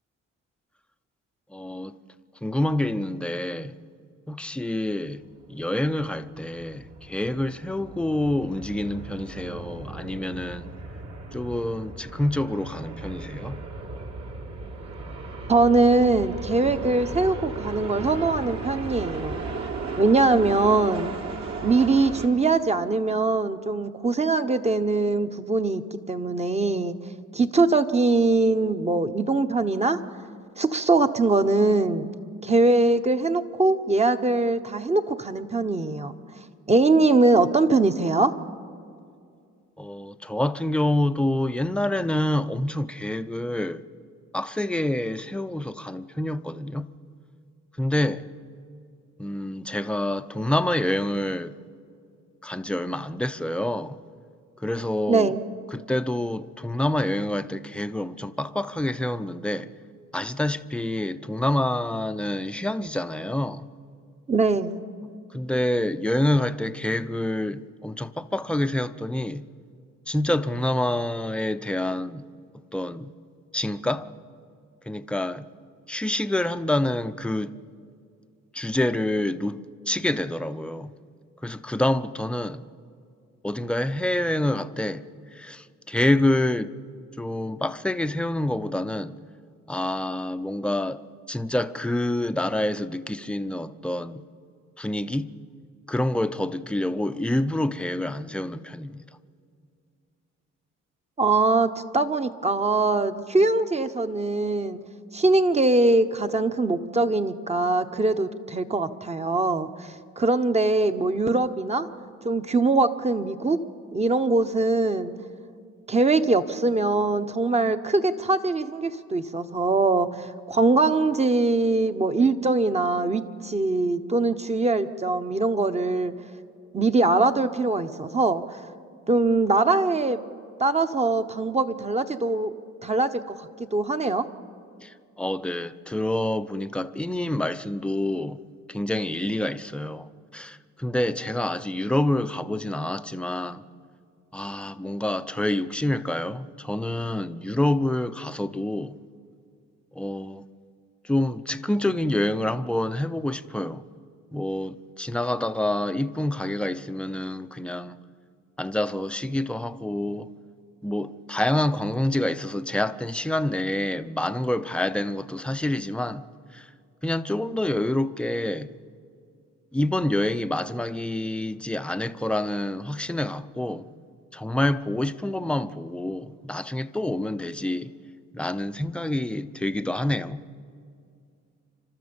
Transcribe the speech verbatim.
어, 궁금한 게 있는데, 혹시 여행을 갈 때 계획을 세우고 움직이는 편이세요? 아니면은 조금 즉흥적으로 가는 편이세요? 저는 계획을 세우고 가는 걸 선호하는 편이에요. 왜냐하면 미리 준비하지 않으면 좀 고생하게 되는 부분이 있기 때문에 기초적인 뭐 이동편이나 숙소 같은 거는 계획을 해놓고 예약을 다 해놓고 가는 편이에요. A님은 어떤 편이세요? 어, 저 같은 경우도 옛날에는 엄청 계획을 빡세게 세우고서 가는 편이었거든요. 근데, 음, 제가 동남아 여행을 간지 얼마 안 됐어요. 그래서 네. 그때도 동남아 여행 갈 때 계획을 엄청 빡빡하게 세웠는데 아시다시피 동남아는 휴양지잖아요. 네. 근데 여행을 갈 때 계획을 엄청 빡빡하게 세웠더니 진짜 동남아에 대한 어떤 진가? 그러니까 휴식을 한다는 그 주제를 놓치게 되더라고요. 그래서 그다음부터는 어딘가에 해외여행을 갈 때 계획을 좀 빡세게 세우는 것보다는 아, 뭔가 진짜 그 나라에서 느낄 수 있는 어떤 분위기? 그런 걸 더 느끼려고 일부러 계획을 안 세우는 편입니다. 아, 듣다 보니까 휴양지에서는 쉬는 게 가장 큰 목적이니까 그래도 될 것 같아요. 그런데 뭐 유럽이나 좀 규모가 큰 미국? 이런 곳은 계획이 없으면 정말 크게 차질이 생길 수도 있어서 관광지 뭐 일정이나 위치 또는 주의할 점 이런 거를 미리 알아둘 필요가 있어서 좀 나라에 따라서 방법이 달라지도 달라질 것 같기도 하네요. 어, 네. 들어보니까 삐님 말씀도 굉장히 일리가 있어요. 근데 제가 아직 유럽을 가보진 않았지만 아, 뭔가 저의 욕심일까요? 저는 유럽을 가서도, 어, 좀 즉흥적인 여행을 한번 해보고 싶어요. 뭐, 지나가다가 이쁜 가게가 있으면은 그냥 앉아서 쉬기도 하고, 뭐, 다양한 관광지가 있어서 제약된 시간 내에 많은 걸 봐야 되는 것도 사실이지만, 그냥 조금 더 여유롭게 이번 여행이 마지막이지 않을 거라는 확신을 갖고 정말 보고 싶은 것만 보고 나중에 또 오면 되지 라는 생각이 들기도 하네요.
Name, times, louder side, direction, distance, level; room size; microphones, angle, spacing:
voice 1, 1.5-1.9 2.4-3.7 4.3-5.2 5.5-10.7 11.3-13.6 39.8-43.8 44.3-46.9 47.8-48.3 49.2-51.5 52.4-54.0 54.6-55.3 55.7-59.7 60.1-63.7 65.3-69.4 70.1-72.2 72.7-73.1 73.5-74.1 74.9-75.5 75.9-77.5 78.5-79.6 79.9-80.9 81.4-82.6 83.4-85.0 85.3-86.7 87.2-89.2 89.7-91.0 91.3-94.2 94.8-95.4 95.9-99.0 134.8-138.4 138.7-143.6 144.3-149.0 149.9-150.4 151.0-153.8 154.3-158.0 158.6-160.3 160.8-166.2 166.5-166.7 167.0-168.7 169.7-173.8 174.3-177.9 178.3-180.4, left 1 dB, 5° left, 0.6 m, -27 dB
sound 1, 5.1-22.3, right 3 dB, 60° right, 2.7 m, -36 dB
voice 2, 15.5-19.4 20.0-21.1 21.6-25.8 26.1-26.9 27.3-30.0 30.6-32.1 32.4-36.1 36.7-38.3 55.1-55.4 64.3-64.8 101.2-104.8 105.1-111.9 112.2-113.6 113.9-115.1 115.9-126.1 126.7-128.6 129.1-130.2 130.6-132.5 132.8-133.3 133.7-134.3, right 3 dB, 20° right, 1.0 m, -22 dB
29.0 x 12.5 x 7.1 m
cardioid pair, 90°, 30 cm